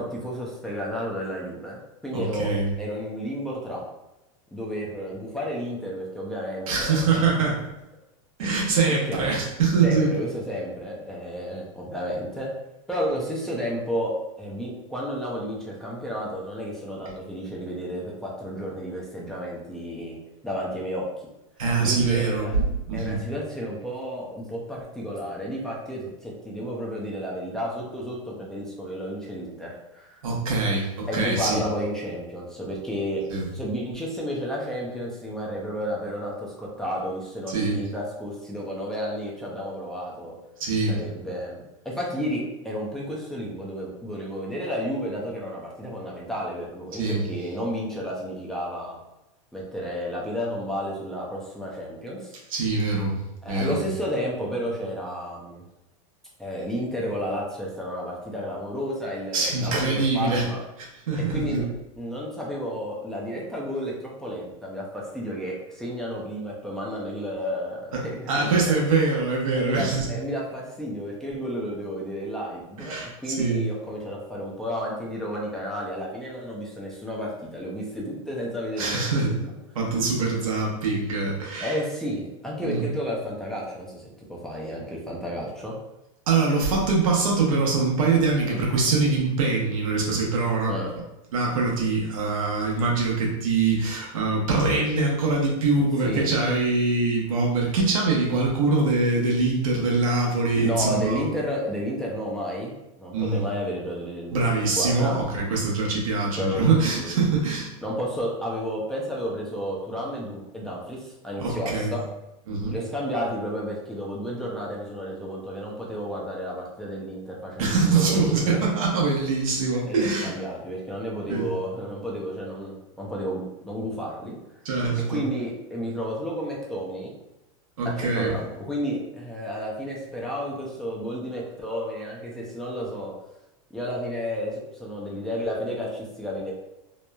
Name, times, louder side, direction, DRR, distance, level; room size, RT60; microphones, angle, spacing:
voice 1, 0.0-2.5 2.8-3.8 4.5-7.3 8.4-9.3 9.8-12.5 12.9-14.1 14.4-20.2 20.4-21.0 21.8-22.6 22.9-30.2 31.1-33.2 33.5-40.3 40.9-49.0 49.5-52.3 53.4-55.6 56.4-60.6 61.2-61.7 62.0-68.8 69.5-79.5 81.6-85.8 88.5-88.6 90.7-90.9 96.0-96.3 100.6-105.2 106.4-107.2 107.8-112.0 112.7-118.6 119.8-124.4 125.1-127.1 127.9-133.1 133.7-136.5, equal, 5° left, -4 dB, 0.4 m, -32 dB
voice 2, 2.1-2.7 6.7-7.6 8.4-10.1 21.6-23.2 30.2-31.6 33.3-33.5 37.5-37.8 40.6-41.0 46.9-47.2 52.5-53.2 53.4-53.8 59.3-60.5 61.1-61.6 67.9-68.0 68.3-70.1 72.8-73.6 78.8-79.3 79.7-81.7 82.6-82.8 86.3-90.7 91.3-101.2 103.1-103.4 104.3-107.7 111.4-111.9 112.5-112.7 117.6-120.3 121.3-121.5 124.6-125.2 127.8-128.3, right 3 dB, 90° right, -2 dB, 0.9 m, -23 dB
3.0 x 2.0 x 2.2 m, 0.94 s
supercardioid pair, 135°, 17 cm